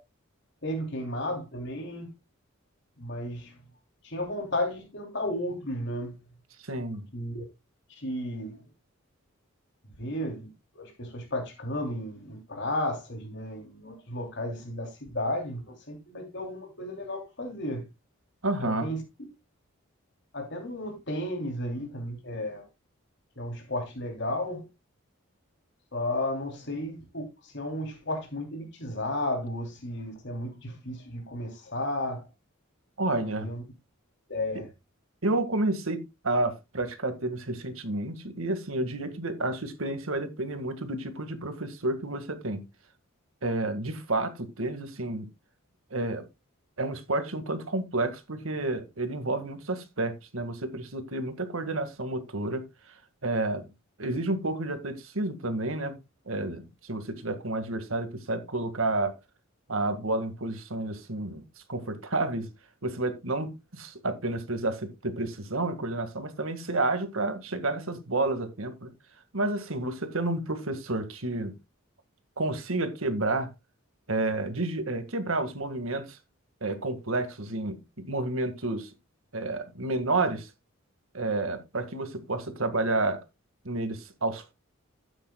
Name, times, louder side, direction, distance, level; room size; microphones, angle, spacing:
voice 1, 0.6-2.1 3.0-3.6 4.0-6.2 7.1-7.4 7.9-8.6 10.0-17.9 18.6-19.0 20.3-22.7 23.4-24.7 25.9-32.3 33.2-33.6 34.3-34.7, left 1 dB, 55° left, 3.2 m, -33 dB
voice 2, 6.6-7.1 18.4-18.9 33.0-33.5 34.5-34.6 35.2-42.6 43.4-45.3 45.9-46.3 46.8-52.6 53.2-53.7 54.0-56.0 56.3-59.1 59.7-61.4 61.7-62.5 62.8-68.9 69.3-71.5 72.4-73.5 74.1-76.2 76.6-77.8 78.1-78.9 79.3-80.5 81.1-83.2 83.6-84.5, right 2 dB, 75° right, 1.9 m, -30 dB
13.0 x 9.0 x 2.3 m
head